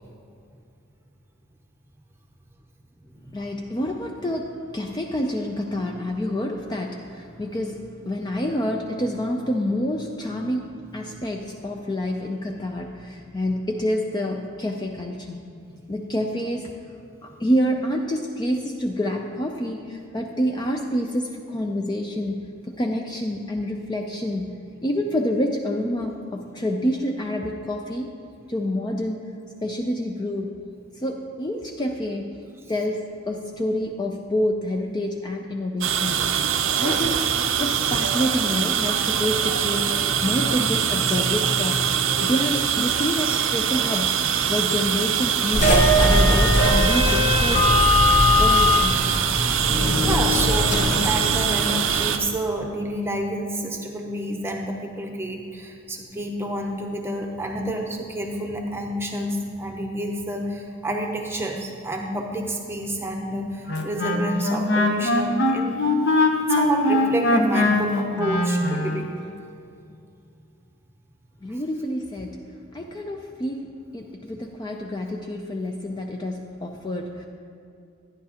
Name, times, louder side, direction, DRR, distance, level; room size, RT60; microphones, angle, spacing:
voice 1, 3.3-15.4 15.9-16.7 17.2-28.1 28.5-29.3 29.6-30.6 30.9-32.4 32.7-36.2 36.8-37.2 37.6-44.2 44.5-45.8 46.1-47.9 48.4-49.0 71.4-72.4 72.7-77.3, left 1 dB, 20° left, 2 dB, 0.4 m, -28 dB
sound 1, 35.8-52.2, right 8 dB, 70° right, 0.5 m, -23 dB
voice 2, 40.1-40.5 41.0-42.3 50.0-65.8 66.5-69.1 71.5-71.6, right 1 dB, 10° right, 2 dB, 0.7 m, -29 dB
sound 2, 45.5-52.0, left 1 dB, 35° left, 1.2 m, -20 dB
Wind instrument woodwind instrument, 63.7-69.0, left 2 dB, 55° left, 0.8 m, -21 dB
12.0 x 10.0 x 2.9 m, 2.4 s
head